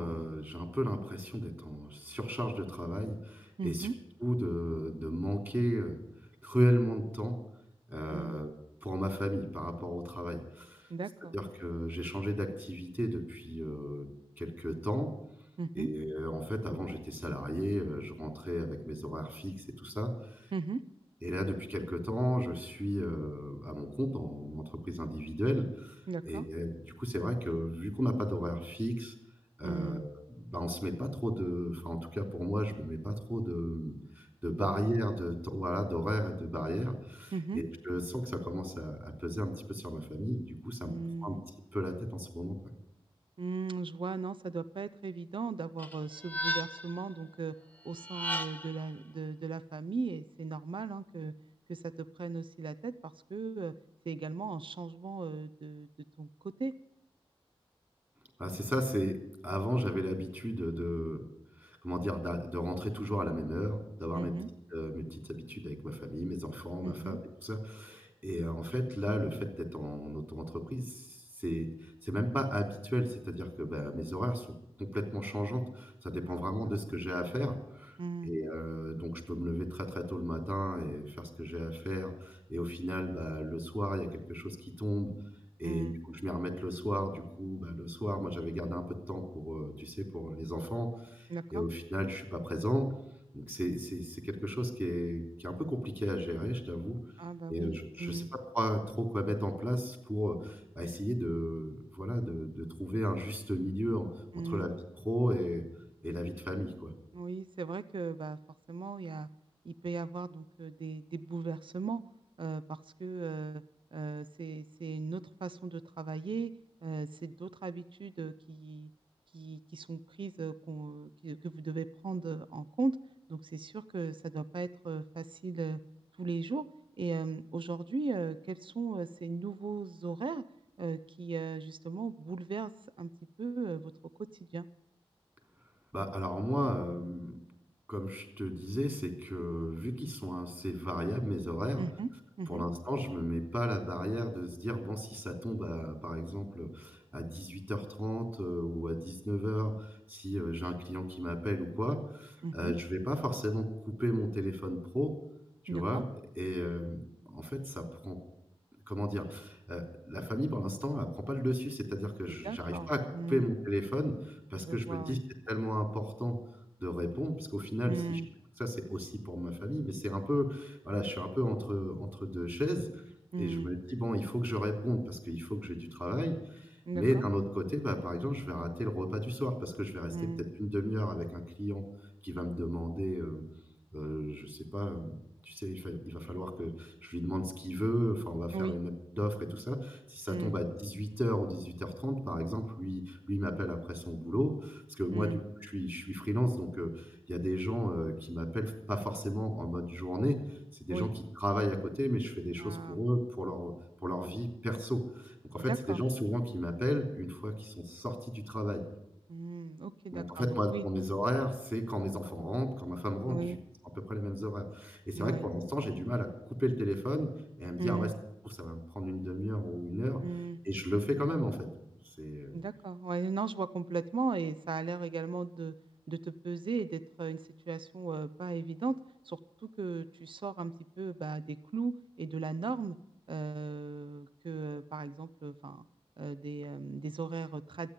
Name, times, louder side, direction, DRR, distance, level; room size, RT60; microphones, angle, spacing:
voice 1, 0.0-3.9 4.2-6.0 6.4-7.3 7.9-8.5 8.8-10.9 11.3-14.1 14.4-15.1 15.7-20.5 21.2-26.0 26.3-29.1 29.6-40.9 41.2-41.4 41.7-42.6 58.4-61.2 61.6-64.3 64.7-67.2 67.4-74.5 74.8-78.0 78.2-85.1 85.6-92.9 93.3-97.0 97.5-104.1 104.4-104.7 105.0-105.6 106.0-106.9 135.9-137.3 137.9-141.8 142.5-155.1 155.7-156.0 156.3-157.0 157.3-158.2 158.9-163.0 163.3-165.2 165.5-166.4 166.8-168.2 168.6-173.0 173.4-180.2 180.6-181.8 182.2-183.4 183.9-185.2 185.4-188.9 189.2-201.1 201.4-203.7 204.0-208.8 210.1-213.6 214.1-217.3 217.6-218.1 218.6-220.2 220.6-221.7 222.0-222.5, equal, 20° right, 4 dB, 3.3 m, -34 dB
voice 2, 3.6-3.9 8.1-8.4 10.9-11.4 15.6-15.9 20.5-20.8 26.1-26.4 29.6-30.0 34.6-34.8 37.3-37.6 40.8-41.4 43.4-47.5 47.8-51.3 51.7-53.7 54.1-55.9 56.2-56.3 56.6-56.7 64.1-64.5 66.8-67.2 76.3-76.4 78.0-78.3 85.6-86.0 91.3-91.6 97.2-98.3 104.3-104.7 107.1-108.4 108.7-109.3 109.6-112.0 112.4-113.6 113.9-116.5 116.8-118.9 119.3-123.0 123.3-125.8 126.2-126.7 127.0-130.4 130.8-132.7 133.0-133.1 133.4-133.9 134.5-134.7 141.8-142.1 142.4-142.6 152.4-152.7 155.7-156.0 162.3-163.5 164.5-165.2 167.8-168.3 173.3-173.7 176.9-177.2 180.1-180.5 188.5-188.8 190.3-190.5 195.1-195.4 200.9-201.1 202.6-203.0 205.6-206.0 209.3-210.8 213.3-213.6 215.2-215.5 217.8-218.1 220.2-220.6 222.5-225.7 226.1-229.0 229.2-229.4 229.8-233.0 233.3-235.8 236.2-237.9, right 4 dB, 55° right, 15 dB, 0.5 m, -37 dB
sound 1, 45.8-47.0 48.0-48.8, equal, 20° left, 0.8 m, -35 dB
13.0 x 9.3 x 9.8 m, 0.80 s
wide cardioid pair, 75°, 10 cm